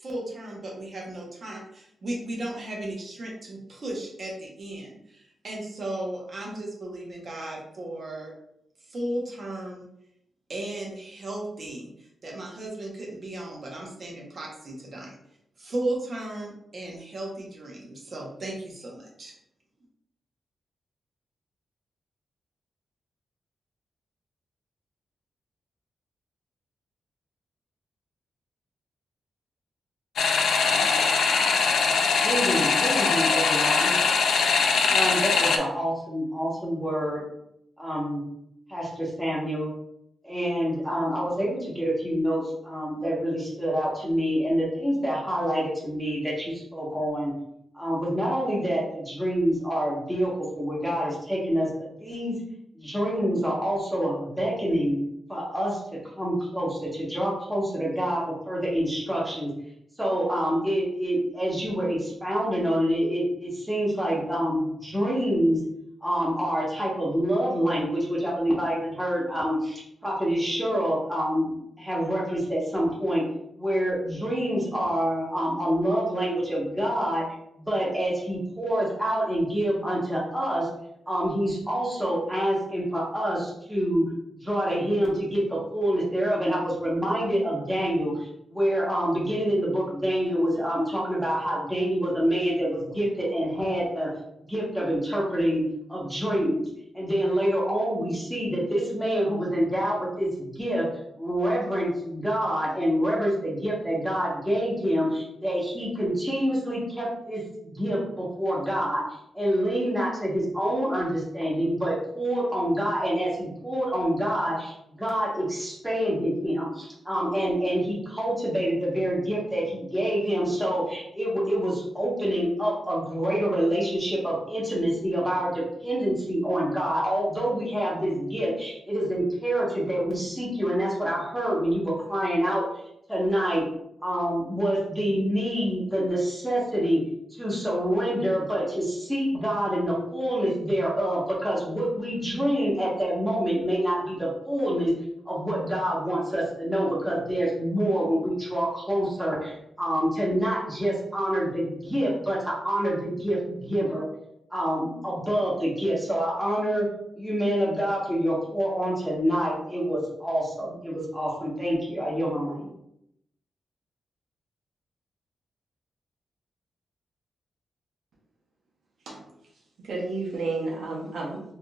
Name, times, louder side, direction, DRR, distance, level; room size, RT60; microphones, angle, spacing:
voice 1, 0.0-8.3 8.9-9.8 10.5-15.1 15.6-19.3, right 1 dB, 45° right, -2 dB, 1.0 m, -35 dB
sound 1, 30.2-35.6, left 5 dB, 90° left, 0.3 m, -22 dB
voice 2, 32.1-33.9 34.9-37.2 37.8-38.2 38.7-39.7 40.2-47.3 47.7-52.3 52.7-55.0 55.3-59.5 60.0-65.6 66.0-73.2 73.6-77.2 77.6-80.7 81.1-84.1 84.4-94.1 94.5-96.6 96.9-100.9 101.2-109.0 109.3-114.7 115.0-132.7 133.1-133.6 134.0-137.0 137.4-144.9 145.2-154.1 154.5-156.9 157.2-162.7, equal, 5° right, -6 dB, 1.2 m, -27 dB
voice 3, 169.8-171.5, right 3 dB, 85° right, -2 dB, 0.8 m, -31 dB
3.5 x 2.6 x 2.4 m, 0.76 s
wide cardioid pair, 110°, 0 cm